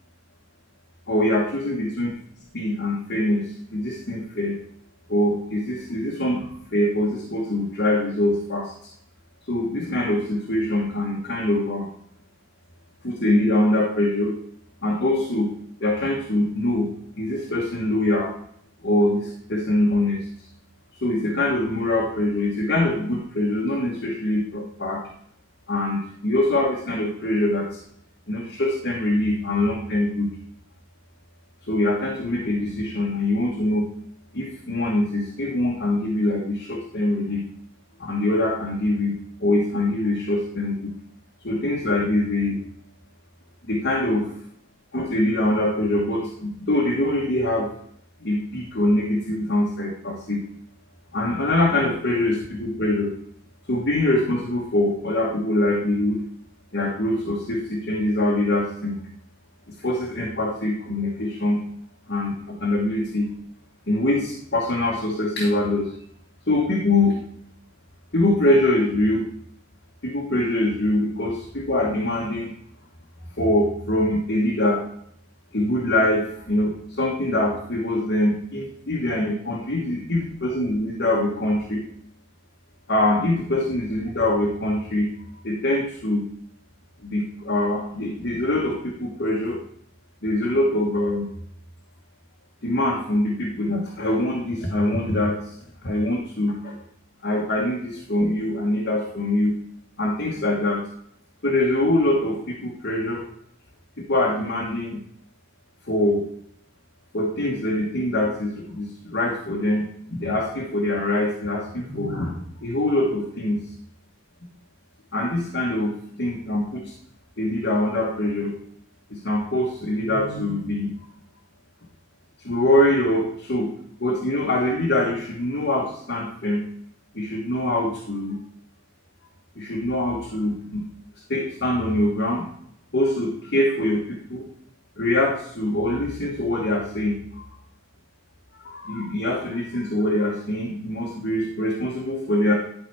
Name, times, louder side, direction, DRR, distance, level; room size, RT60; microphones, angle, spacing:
voice 1, 1.1-2.1 2.5-4.6 5.1-8.7 9.5-11.9 13.0-14.3 14.8-15.5 15.8-16.9 17.2-18.3 18.8-20.3 21.0-25.0 25.7-27.8 28.3-30.3 31.7-33.9 34.3-37.5 38.0-40.9 41.4-42.6 43.7-44.3 44.9-47.7 48.2-50.4 51.1-53.1 53.7-56.2 56.7-59.1 59.8-61.6 62.1-63.3 63.9-65.9 66.5-67.2 68.1-69.2 70.0-72.5 73.4-74.8 75.5-81.8 82.9-85.1 85.4-86.2 87.0-89.6 90.2-91.3 92.6-95.5 95.8-96.7 97.2-99.6 100.0-100.8 101.4-103.2 104.0-105.0 105.9-106.2 107.1-113.6 115.1-116.9 117.4-118.6 119.1-121.0 122.4-123.7 124.0-126.6 127.1-128.4 129.5-130.8 131.3-132.4 132.9-134.5 135.0-137.5 138.6-142.5, left 1 dB, 55° left, -2 dB, 1.4 m, -23 dB
11.5 x 4.5 x 4.7 m, 0.65 s
head